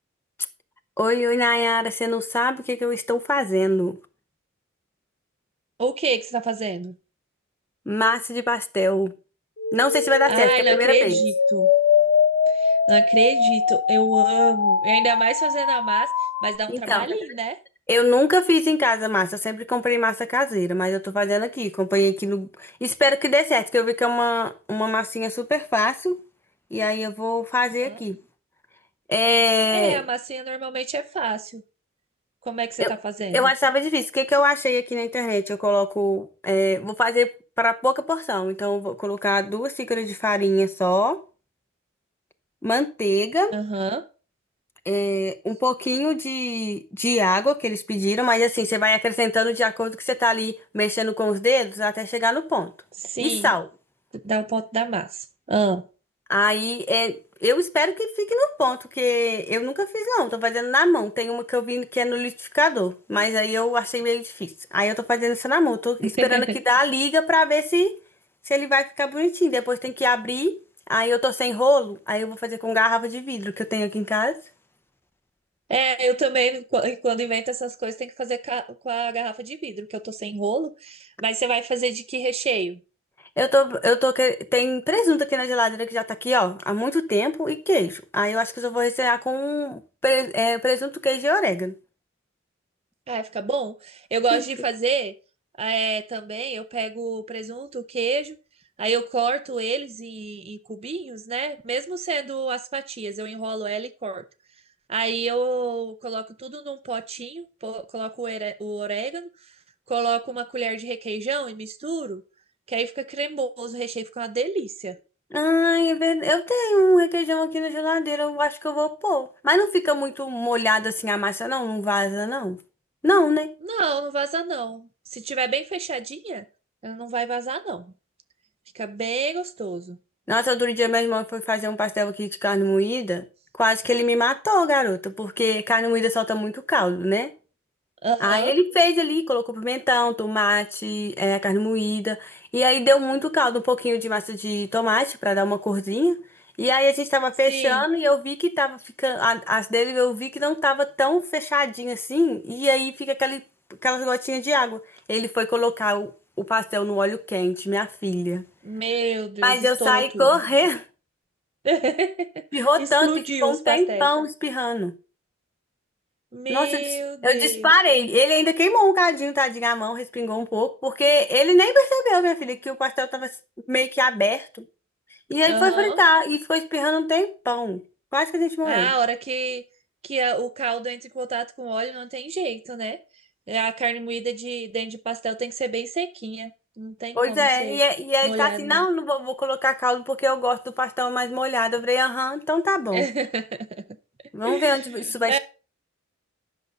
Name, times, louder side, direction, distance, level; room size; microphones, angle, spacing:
voice 1, 1.0-4.0 7.9-9.1 9.7-11.2 16.7-17.0 17.9-26.2 26.7-28.2 29.1-30.0 32.8-32.9 33.3-37.3 37.6-41.2 42.6-43.6 44.9-52.7 53.2-53.7 56.3-67.9 68.5-70.6 70.9-74.4 83.4-91.7 94.3-94.4 115.3-122.6 123.0-123.5 130.3-133.2 133.6-137.3 138.2-146.2 146.6-153.4 153.8-154.8 155.1-156.1 156.4-158.4 159.4-160.8 162.5-163.1 163.4-164.9 166.5-167.0 167.2-173.3 173.7-174.5 175.3-177.8 178.1-178.9 187.1-193.1 194.3-195.4, left 1 dB, 10° left, 0.7 m, -22 dB
voice 2, 5.8-7.0 10.3-11.7 12.5-16.1 16.4-17.6 27.8-28.0 29.7-31.6 32.4-33.5 43.5-44.0 53.1-53.5 54.2-55.2 55.5-55.8 66.0-66.6 75.7-82.8 93.1-95.1 95.6-98.4 98.8-104.2 104.9-109.3 109.9-112.2 112.7-115.0 123.6-126.4 126.8-127.9 128.7-130.0 138.0-138.5 147.5-147.8 158.6-160.3 161.6-164.1 166.3-167.7 175.4-176.0 178.6-179.6 180.0-183.0 183.5-186.5 186.8-187.8 188.2-188.8 192.9-193.7 194.4-194.7 195.3-195.4, right 4 dB, 30° right, 0.5 m, -27 dB
sound 1, 9.6-16.6, left 5 dB, 75° left, 0.8 m, -20 dB
10.5 x 6.4 x 5.3 m
head